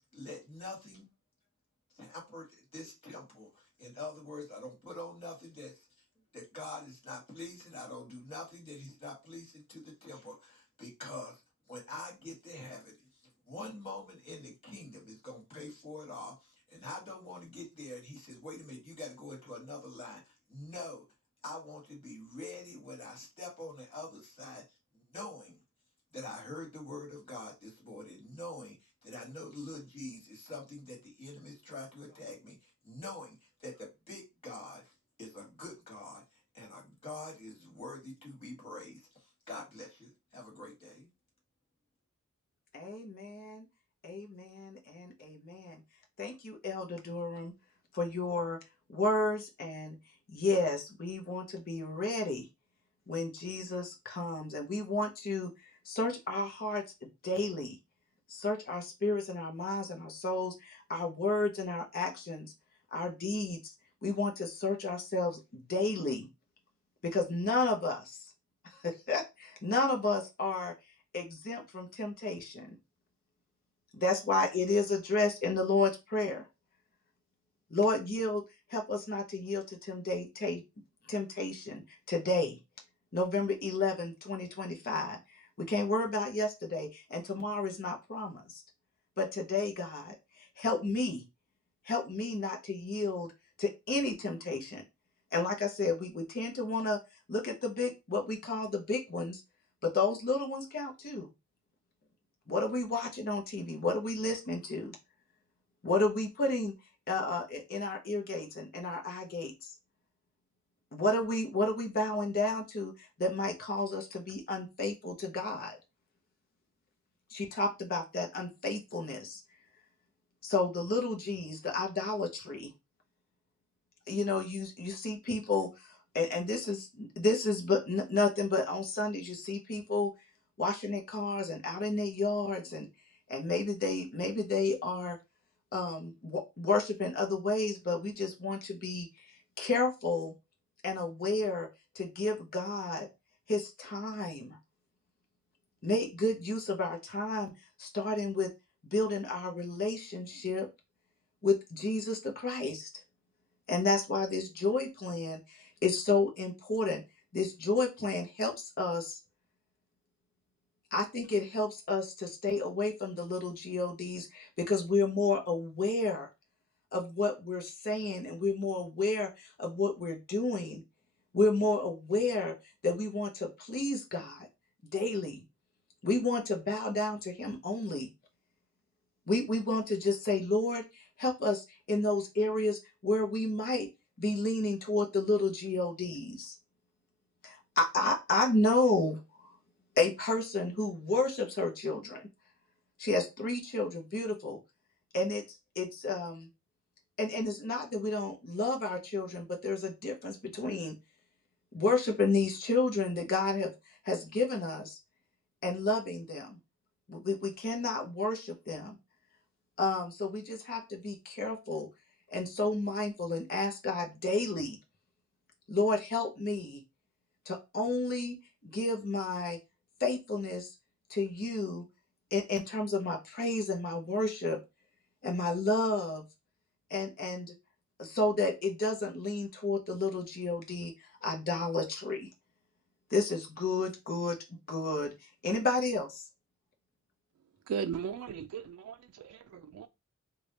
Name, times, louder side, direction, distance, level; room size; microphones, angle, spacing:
voice 1, 0.1-1.1 1.9-5.9 6.3-11.4 11.7-21.0 21.4-25.6 26.1-34.9 35.2-41.1, left 2 dB, 25° left, 1.6 m, -46 dB
voice 2, 42.7-43.6 44.0-45.8 46.2-47.5 47.9-48.6 48.9-50.0 50.3-52.5 53.1-55.5 55.9-57.8 58.3-62.5 62.9-63.7 64.0-66.3 67.0-68.2 68.8-70.7 71.1-72.7 73.9-76.4 77.7-78.4 78.7-80.6 81.1-82.6 83.1-88.6 89.2-90.1 90.6-91.2 91.9-93.3 93.6-94.8 95.3-97.0 97.3-99.4 99.8-101.3 102.5-104.9 105.8-106.7 107.1-109.5 110.9-112.9 113.2-115.8 117.3-119.4 120.4-122.7 124.1-125.7 126.1-130.1 130.6-132.9 133.3-135.2 135.7-139.1 139.6-140.3 140.8-141.7 141.9-143.1 143.5-144.6 145.8-147.5 147.8-148.5 148.9-150.7 151.4-152.9 153.7-157.0 157.3-159.2 160.9-166.3 166.9-170.8 171.3-172.5 172.8-174.5 174.9-175.4 176.0-178.1 179.3-183.9 184.2-186.5 187.4-189.2 190.0-192.3 193.0-194.6 195.1-195.4 195.8-196.5 197.2-200.9 201.7-203.7 204.0-205.0 205.6-206.6 207.1-208.9 209.8-211.9 212.3-214.8 215.7-216.8 217.5-218.4 218.6-219.6 220.0-220.7 221.1-221.9 222.3-224.6 225.2-226.2 226.9-227.5 228.0-230.9 231.2-232.3 233.1-234.4 234.7-235.1 235.4-236.2, left 3 dB, 40° left, 0.6 m, -31 dB
voice 3, 237.7-239.9, right 7 dB, 85° right, 0.3 m, -37 dB
3.3 x 2.2 x 4.0 m
head